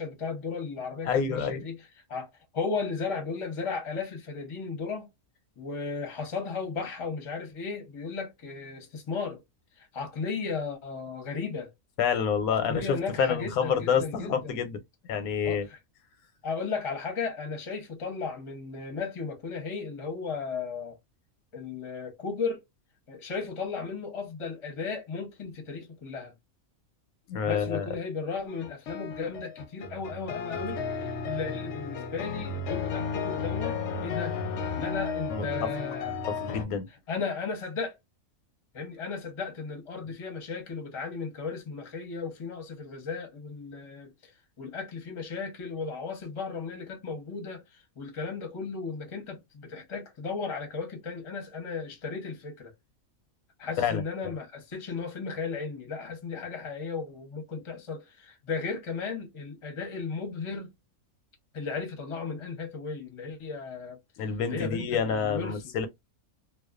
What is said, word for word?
بتاع الذره اللي العربيه كانت ايوه ماشيه ايوه. فيه. ع- هو اللي زرع، بيقول لك زرع الاف الفدادين ذره وحصدها وباعها ومش عارف ايه، بيقول لك آه، استثمار. عقليه آه، غريبه. فعلا والله انا عقليه شفت فعلا ناجحه جدا الخبر ده، جدا استغربت جدا. جدا يعني. اه، اقول لك على حاجه، انا شايفه طلع من ماثيو ماكونهي اللي هو الكوبر، شايفه طلع منه افضل اداء ممكن في تاريخه كلها. ماثيو آه، ماكونهي بالرغم من افلامه الجامده كتير قوي قوي قوي قوي، الا اللي بالنسبه لي الدور بتاع الكوبر دوت ايه ده. لا لا انت، متفق متفق جدا. انا انا صدقت، يعني انا صدقت ان الارض فيها مشاكل وبتعاني من كوارث مناخيه وفي نقص في الغذاء وال والاكل فيه مشاكل، والعواصف بقى الرمليه اللي كانت موجوده والكلام ده كله، وانك انت بت- بتحتاج تدور على كواكب تاني. انا انا اشتريت الفكره، حاسس ان فعلا انا ما حسيتش ان هو فيلم خيال علمي، لا حاسس ان دي حاجه حقيقيه وممكن تحصل. ده غير كمان الاداء المبهر اللي عرف يطلعه من ان هاثاواي، اللي هي البنت اللي هي بنت دي انا ميرفي. ممثله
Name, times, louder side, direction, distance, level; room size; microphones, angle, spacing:
voice 1, 0.0-1.8 2.1-5.1 5.6-9.4 9.8-11.7 12.5-14.6 15.4-15.8 16.4-21.0 21.5-22.6 23.1-26.3 27.4-34.4 34.8-36.1 37.1-38.0 38.7-44.3 44.6-52.7 53.6-60.7 61.5-64.0 64.4-65.6, left 5 dB, 30° left, 0.6 m, -35 dB
voice 2, 1.1-1.6 12.0-14.8 15.1-15.7 27.3-27.9 35.3-35.7 36.3-36.9 53.8-54.0 64.2-65.9, left 7 dB, 90° left, 1.1 m, -28 dB
sound 1, 28.5-36.6, left 5 dB, 65° left, 0.8 m, -33 dB
2.4 x 2.2 x 2.4 m
omnidirectional pair, 1.5 m